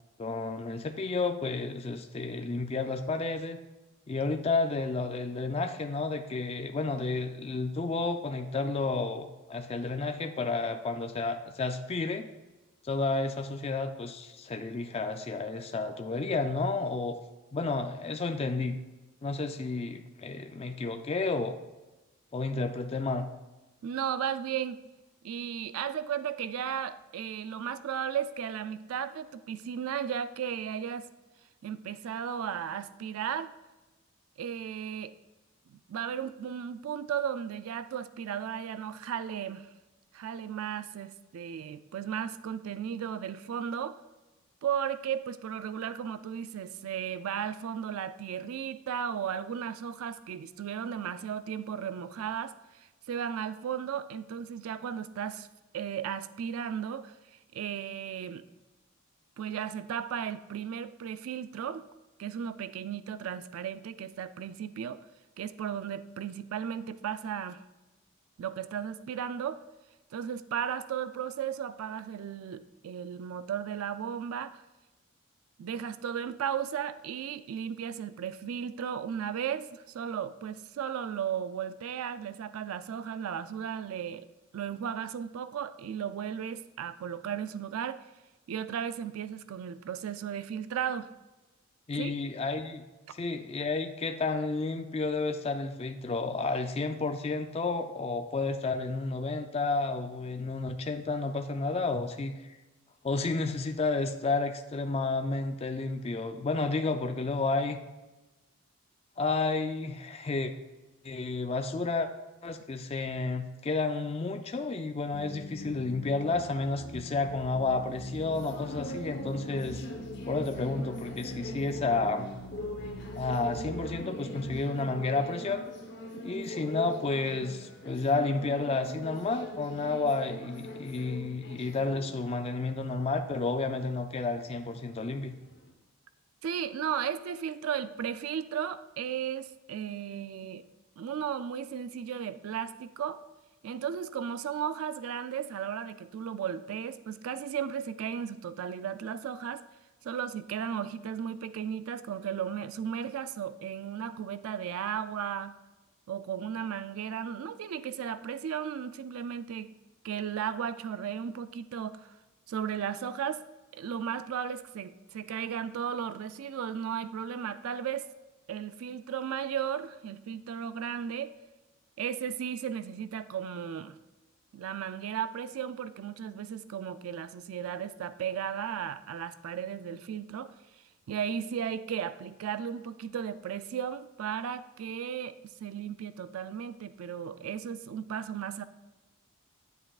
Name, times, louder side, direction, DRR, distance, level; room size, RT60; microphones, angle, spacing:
voice 1, 0.2-3.6 4.1-12.3 12.8-17.2 17.5-18.8 19.2-21.5 22.3-23.3 91.9-92.8 93.1-102.3 103.0-107.8 109.2-110.5 111.0-112.1 112.4-119.9 120.3-122.3 123.2-125.7 126.2-135.3, left 3 dB, 30° left, 6 dB, 0.3 m, -31 dB
voice 2, 23.8-24.8 25.2-31.1 31.6-33.5 34.4-35.1 35.7-39.7 40.1-44.0 44.6-55.5 55.7-57.1 57.5-58.4 59.4-61.9 62.2-65.0 65.4-67.6 68.4-69.6 70.1-74.6 75.6-84.3 84.5-88.0 88.5-91.1 92.0-92.2 136.4-140.6 141.0-143.2 143.6-149.6 150.0-155.5 156.1-159.7 160.0-162.1 162.5-163.4 163.7-168.1 168.5-171.3 172.0-174.0 174.5-180.5 181.1-185.3 185.6-188.7, right 8 dB, 80° right, 14 dB, 0.3 m, -35 dB
sound 1, 115.1-124.6, left 1 dB, 85° left, 1.5 m, -44 dB
sound 2, 117.3-135.7, left 1 dB, 55° left, 0.9 m, -42 dB
9.9 x 8.1 x 2.4 m, 1.1 s
head